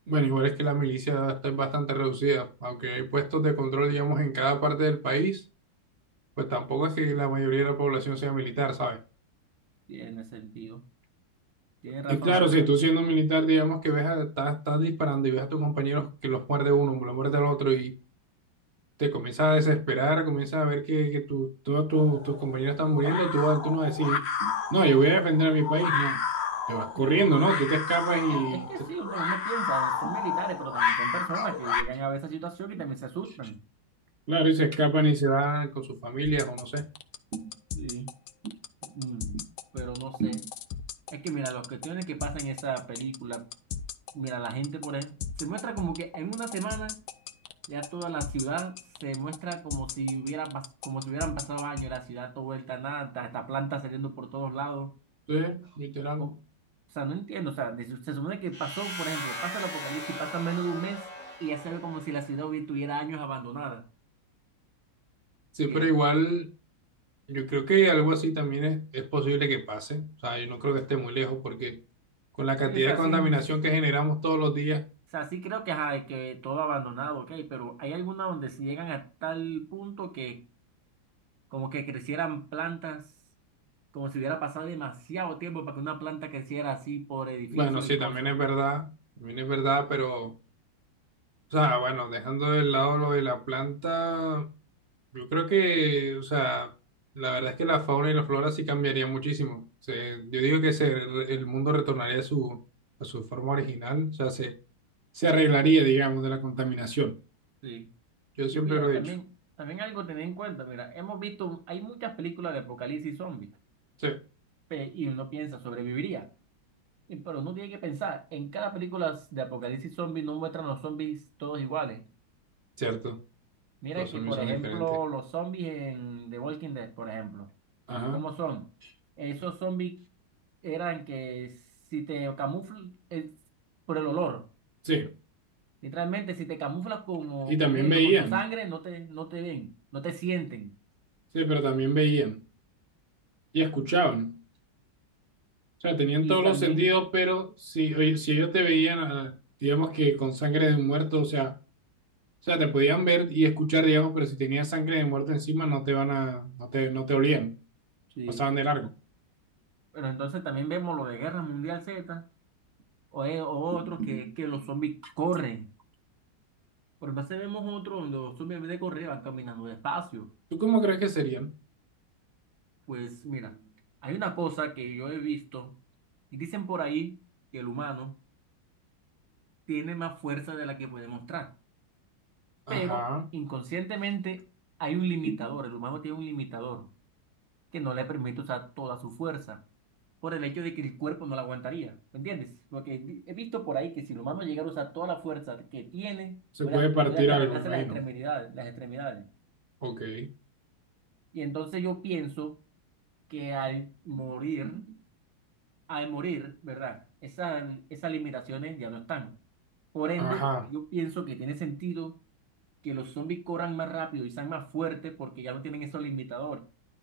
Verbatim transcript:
Bueno, igual es que la milicia está bastante reducida, aunque hay puestos de control, digamos, en cada parte del país, pues tampoco es que la mayoría de la población sea militar, ¿sabes? Tiene sentido. Tiene Y razón, claro, si tú siendo militar, digamos que ves a- estás, estás disparando y ves a tus compañeros que los muerde uno, lo muerde al otro y te comienzas a desesperar, comienzas a ver que, que tu- todos tus tus compañeros están muriendo, tú, vas- tú no vas a decir, no, yo voy a defender a mi país, no, te vas corriendo, ¿no? Tú te escapas Es, es y... que sí, uno, uno piensa, son militares, pero también son personas que llegan a ver esa situación y también se asustan. Claro, y se escapan y se van con sus familias o no sé. Sí. Mm, pero no sé. Es que mira, las cuestiones que pasan en esa película, mira, la gente por ahí, se muestra como que en una semana ya toda la ciudad se muestra como si hubiera pas- como si hubieran pasado años, la ciudad toda vuelta a nada, esta planta saliendo por todos lados. Sí, literal. O, o sea, no entiendo, o sea, de- se supone que pasó, por ejemplo, pasa el apocalipsis, pasa menos de un mes y ya se ve como si la ciudad hubiera tuviera años abandonada. Sí, pero Que igual yo creo que algo así también es, es posible que pase. O sea, yo no creo que esté muy lejos porque con la sí, o cantidad de sea, sí, contaminación que generamos todos los días, o sea, sí creo que, ajá, que todo abandonado, ok, pero hay algunas donde se llegan a tal punto que como que crecieran plantas, como si hubiera pasado demasiado tiempo para que una planta creciera así por bueno, edificios y sí, también cosas. es verdad, también es verdad, pero, o sea, bueno, dejando de lado lo de la planta, yo creo que, o sea, la verdad es que la fauna y la flora sí cambiaría muchísimo. Se- yo digo que se, el mundo retornaría a su, a su forma original, o sea, se, se arreglaría, digamos, de la contaminación. Sí. Yo Y siempre lo mira, he dicho. también, también algo a tener en cuenta, mira, hemos visto, hay muchas películas de apocalipsis zombies, Sí, pe- y uno piensa, sobreviviría. Y- Pero uno tiene que pensar, en cada película de apocalipsis zombie no muestran los zombies todos iguales. cierto, Mira los que, zombies por son diferentes. ejemplo, los zombies en The Walking Dead, por ejemplo, Ajá, ¿cómo son? Esos zombies eran que si te camuflas por el olor, sí. literalmente si te camuflas como Y también comiendo con tu veían, sangre, no te, no te ven, no te sienten. sí, pero también veían y escuchaban. O sea, tenían Y todos los también, sentidos, pero si, oye, si ellos te veían, ah, digamos que con sangre de un muerto, o sea, o sea, te podían ver y escuchar, digamos, pero si tenías sangre de muerto encima, no te van a, no te, no te olían, sí. pasaban de largo. Pero entonces también vemos lo de Guerra Mundial Z, o, es- o otro que, que los zombies corren. Por ejemplo, vemos otro donde los zombies en vez de correr van caminando despacio. ¿Tú cómo crees que serían? Pues mira, hay una cosa que yo he visto y dicen por ahí que el humano tiene más fuerza de la que puede mostrar, pero Ajá, inconscientemente hay un limitador, el humano tiene un limitador que no le permite usar toda su fuerza por el hecho de que el cuerpo no la aguantaría, ¿me entiendes? Porque di- he visto por ahí que si el humano llegara a usar toda la fuerza que tiene, se puede puede, puede partir hasta algo, me dañarse las imagino. extremidades, las extremidades. Ok, Y entonces yo pienso que al morir, al morir, ¿verdad? Esa- esas limitaciones ya no están. Por ende, ajá. yo pienso que tiene sentido que los zombies corran más rápido y sean más fuertes porque ya no tienen esos limitadores.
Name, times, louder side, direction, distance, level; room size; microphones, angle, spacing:
voice 1, 0.1-5.4 6.4-9.0 12.1-17.9 19.0-26.2 26.7-28.7 34.3-36.9 37.3-37.5 40.2-40.5 55.3-56.3 65.5-66.5 67.3-71.8 72.4-74.8 87.5-88.9 89.2-90.3 91.5-94.5 95.1-96.7 97.2-102.6 103.0-104.5 105.1-107.1 108.4-109.1 114.0-114.2 122.8-123.2 124.0-124.8 127.9-128.2 134.8-135.1 137.5-138.4 141.3-142.4 143.5-144.3 145.8-149.3 149.6-151.5 152.4-157.5 158.3-158.9 164.0-164.3 170.5-171.5 182.7-183.2 185.2-185.5 196.6-197.9 199.8-200.3 210.2-210.6, right 3 dB, 40° right, 0.9 m, -26 dB
voice 2, 9.9-10.8 11.8-12.7 27.0-27.3 28.1-33.6 37.8-38.1 38.8-39.4 39.7-40.4 41.1-43.5 44.1-47.0 47.7-54.9 56.2-56.4 56.9-61.1 61.4-63.8 65.6-65.8 72.7-73.3 75.1-80.4 81.5-83.0 83.9-88.3 107.6-107.9 108.5-109.2 109.6-113.5 114.7-116.3 117.1-122.0 123.8-127.5 128.1-128.7 129.2-130.0 130.6-131.6 131.9-133.3 133.9-134.4 135.8-140.7 146.2-146.8 158.2-158.4 159.9-162.2 163.1-165.7 167.0-170.3 172.9-173.7 174.0-175.7 176.3-177.2 177.5-178.2 179.7-181.5 182.7-183.0 183.3-184.4 184.8-186.9 187.7-189.6 190.2-196.4 196.6-199.3 201.3-202.6 203.3-204.9 205.9-209.3 209.9-212.1 212.8-216.6, right 7 dB, 75° right, 1.8 m, -34 dB
sound 1, 21.9-31.8, left 7 dB, 60° left, 0.7 m, -31 dB
sound 2, 36.3-52.0, left 9 dB, 75° left, 1.4 m, -37 dB
sound 3, 58.5-62.4, left 1 dB, 5° left, 2.3 m, -38 dB
11.0 x 4.2 x 3.6 m
omnidirectional pair, 2.2 m